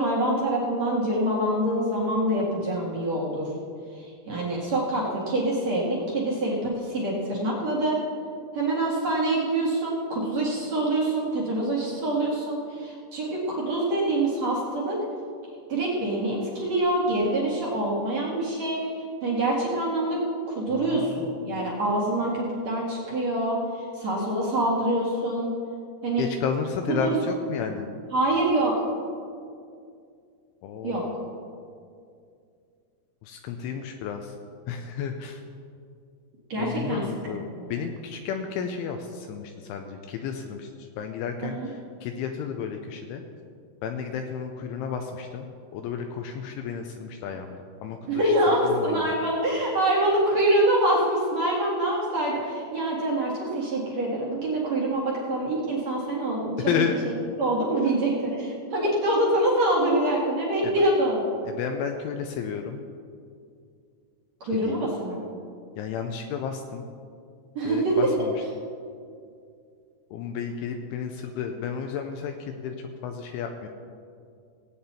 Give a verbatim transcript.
Hayvan tarafından cırmalandığın zaman da yapacağın bir yoldur. Yani sokakta kedi sevdin, kedi seni patisiyle tırnakladı. Hemen hastaneye gidiyorsun, kuduz aşısı oluyorsun, tetanoz aşısı oluyorsun. Çünkü kuduz dediğimiz hastalık direkt beyni etkiliyor, geri dönüşü olmayan bir şey. Yani gerçek anlamda kuduruyorsun. Yani ağzından köpükler çıkıyor, sağa sola saldırıyorsun. Geç Hani kalınırsa tedavisi yok mu yani? hayır yok, Oo, yok. bu sıkıntıymış biraz. O Gerçekten bilmiyordum. sıkıntı. Benim küçükken bir kere şey ısırmıştı sadece. Kedi ısırmıştı. Ben Hı giderken hı. kedi yatıyordu böyle köşede. Ben de giderken onun kuyruğuna basmıştım. O da böyle koşmuştu, beni ısırmıştı ayağımdan. Ama kuduz Ne aşısı yapmışsın yapılmadıydı. hayvan? Hayvanın kuyruğuna basmışsın. Hayvan ne yapsaydı? Ya Caner çok teşekkür ederim. Bugün de kuyruğuma bakılan ilk insan sen oldun. Çok teşekkür oldum mu diyecektin. Tabii ki de o da sana saldıracaktı. Ne E, be- bekliyordun? e ben belki öyle seviyorum Kuyruğuna kediyi. basarak mı? Yani yanlışlıkla bastım. Bilerek basmamıştım. O bey gelip beni ısırdı. Ben o yüzden mesela kedileri çok fazla şey yapmıyorum.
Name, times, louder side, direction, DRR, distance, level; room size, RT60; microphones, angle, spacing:
voice 1, 0.0-3.5 4.3-8.0 8.5-15.0 15.7-18.8 19.2-23.6 23.9-25.5 26.0-26.2 26.9-27.2 28.1-28.7 30.8-31.0 36.5-37.0 37.3-37.7 41.4-41.7 48.1-56.9 57.4-61.2 64.4-65.2 67.6-68.1, right 1 dB, 60° right, -4 dB, 1.9 m, -25 dB
voice 2, 20.7-21.7 26.2-27.9 30.6-31.1 33.2-34.3 34.7-35.4 36.6-43.2 43.8-45.5 45.7-47.6 47.8-49.1 56.6-57.0 60.6-60.8 61.5-62.8 64.6-64.8 65.8-66.9 67.6-68.3 70.1-72.8 73.0-73.7, left 7 dB, 80° left, 5 dB, 2.9 m, -32 dB
18.5 x 8.6 x 4.3 m, 2.3 s
omnidirectional pair, 5.8 m